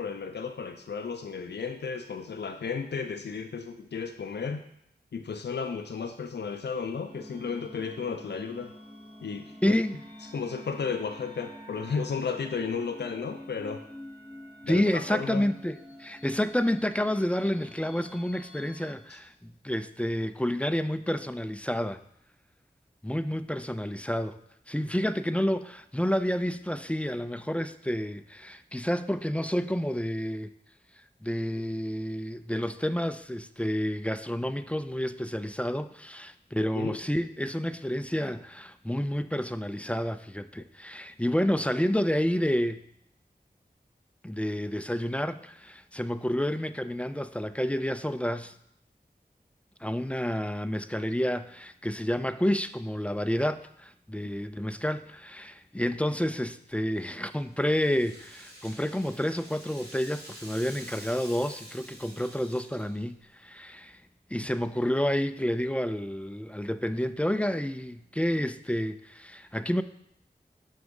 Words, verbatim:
por el mercado para explorar los ingredientes, conocer la gente, decidir qué es lo que quieres comer, y pues suena mucho más personalizado, ¿no? Que simplemente pedirte una ayuda. Y sí. Es como ser parte de Oaxaca, por lo menos un ratito y en un local, ¿no? Pero... Sí, exactamente. Exactamente, acabas de darle en el clavo. Es como una experiencia este, culinaria muy personalizada. Muy, muy personalizado. Sí, fíjate que no lo, no lo había visto así. A lo mejor, este, quizás porque no soy como de... De, de los temas este, gastronómicos muy especializado, pero sí, es una experiencia muy, muy personalizada, fíjate. Y bueno, saliendo de ahí de, de desayunar, se me ocurrió irme caminando hasta la calle Díaz Ordaz a una mezcalería que se llama Cuish, como la variedad de, de mezcal. Y entonces este, compré... Compré como tres o cuatro botellas porque me habían encargado dos y creo que compré otras dos para mí. Y se me ocurrió ahí que le digo al, al dependiente, oiga, ¿y qué? Este, aquí me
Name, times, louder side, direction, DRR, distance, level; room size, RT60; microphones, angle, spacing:
voice 1, 0.0-4.6 5.1-8.7 9.2-9.8 10.3-13.8 14.6-15.5 36.8-37.0, left 5 dB, 90° left, 7 dB, 0.4 m, -33 dB
sound 1, 7.1-18.9, equal, 35° right, 1.7 m, -47 dB
voice 2, 9.6-10.0 14.7-22.0 23.0-24.4 24.7-30.5 31.2-42.8 44.2-48.5 49.8-64.0 64.3-69.8, equal, 5° left, 12 dB, 0.3 m, -29 dB
Rattle (instrument), 56.9-63.2, equal, 75° right, 2.1 m, -48 dB
6.2 x 5.9 x 3.8 m, 0.71 s
wide cardioid pair, 65°, 17 cm